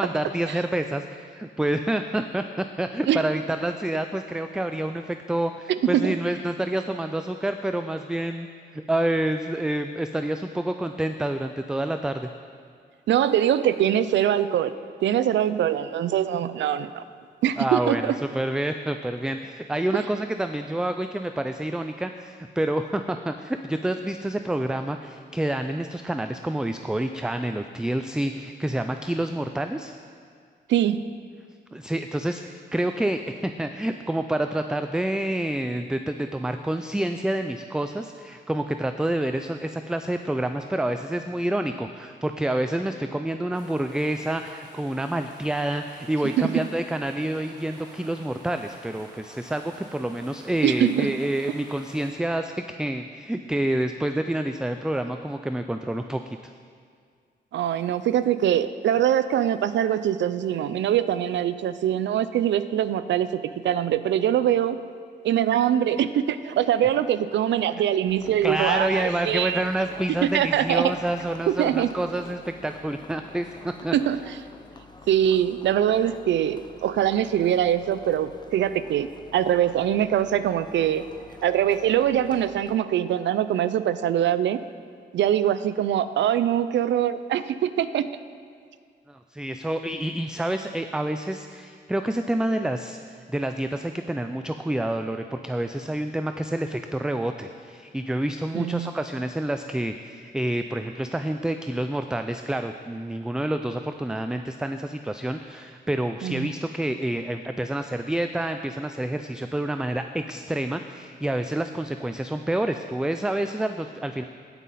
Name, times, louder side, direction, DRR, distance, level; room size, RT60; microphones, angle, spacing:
voice 1, 0.0-8.5 8.7-12.3 17.6-29.9 31.7-56.4 68.4-73.9 89.1-114.2, right 1 dB, 5° right, 7 dB, 0.3 m, -28 dB
voice 2, 13.1-14.7 15.0-17.0 17.4-18.1 30.7-31.0 46.4-46.6 50.6-51.2 57.5-63.3 63.6-64.8 65.2-69.6 70.2-70.9 71.6-71.9 73.9-74.2 75.1-81.0 81.4-84.6 85.1-88.1 98.5-98.9 106.2-106.5, right 10 dB, 90° right, 13 dB, 0.4 m, -23 dB
sound 1, 43.5-52.1, right 1 dB, 20° right, 1.9 m, -49 dB
sound 2, 68.0-82.8, left 3 dB, 25° left, 0.7 m, -47 dB
16.5 x 5.6 x 4.1 m, 2.1 s
cardioid pair, 95°, 18 cm